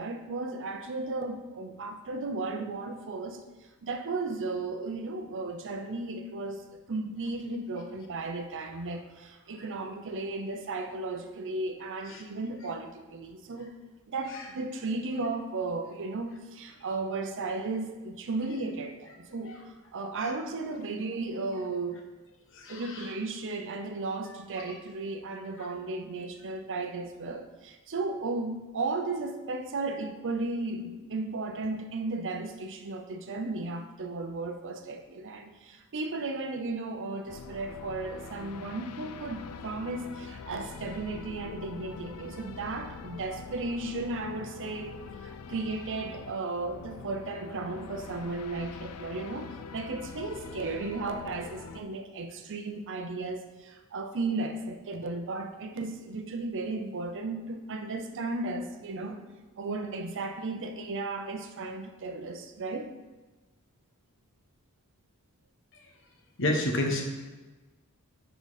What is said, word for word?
It was actually the after the World War First. That was uh, you know uh, Germany. It was completely broken by the time, like economically and the psychologically and even the politically. So that the Treaty of uh, you know uh, Versailles humiliated them. So uh, I would say the very uh, reparation and the lost territory and the wounded national pride as well. So, oh, all these aspects are equally important in the devastation of the Germany after the World War First, I feel. And people even, you know, are desperate for someone who could promise uh, stability and dignity again. So that desperation, I would say, created uh, the fertile ground for someone like Hitler, you know. Like it's very scary how crisis can make extreme ideas uh, feel acceptable, but it is literally very important to understand us, you know, what exactly the era is trying to tell us, right? Yes, you can. s-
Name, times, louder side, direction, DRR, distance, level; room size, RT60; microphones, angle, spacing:
voice 1, 0.0-3.4 3.8-6.6 6.9-13.7 14.1-19.6 19.9-22.0 22.7-59.2 59.6-62.9, right 3 dB, 60° right, 6 dB, 0.6 m, -35 dB
voice 2, 22.5-23.1 25.6-25.7 66.4-67.0, left 1 dB, 60° left, 2 dB, 1.1 m, -30 dB
sound 1, 37.3-51.8, left 5 dB, 85° left, 0.4 m, -44 dB
9.7 x 3.9 x 4.1 m, 1.2 s
head